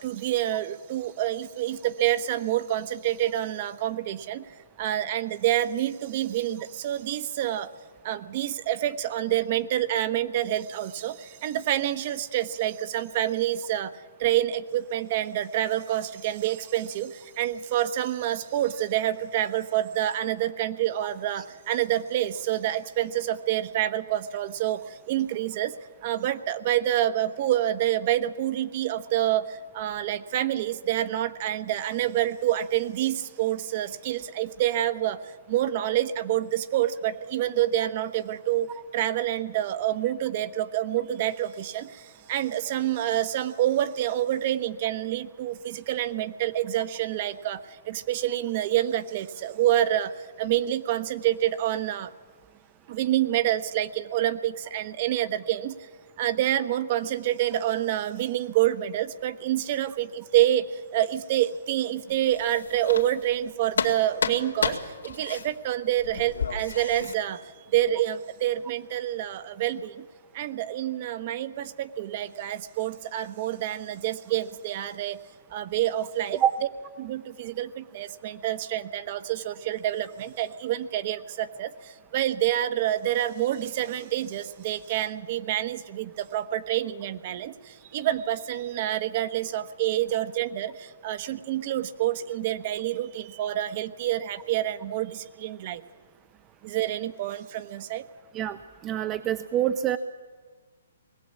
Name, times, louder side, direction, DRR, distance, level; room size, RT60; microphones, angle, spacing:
voice 1, 0.0-4.5 4.8-7.7 8.0-13.9 14.2-25.7 26.0-35.2 35.5-47.6 47.9-50.1 50.4-52.1 52.9-55.8 56.2-64.8 65.0-67.4 67.7-70.0 70.3-75.2 75.5-76.4 77.0-95.8 96.6-98.0, right 12 dB, 40° right, 12 dB, 1.1 m, -27 dB
sound 1, 62.1-63.4 63.7-67.1, left 5 dB, 90° left, 2.3 m, -31 dB
voice 2, 98.8-100.0, right 11 dB, 20° right, 11 dB, 0.6 m, -25 dB
20.0 x 16.0 x 8.5 m, 1.5 s
hypercardioid pair, 145°, 0 cm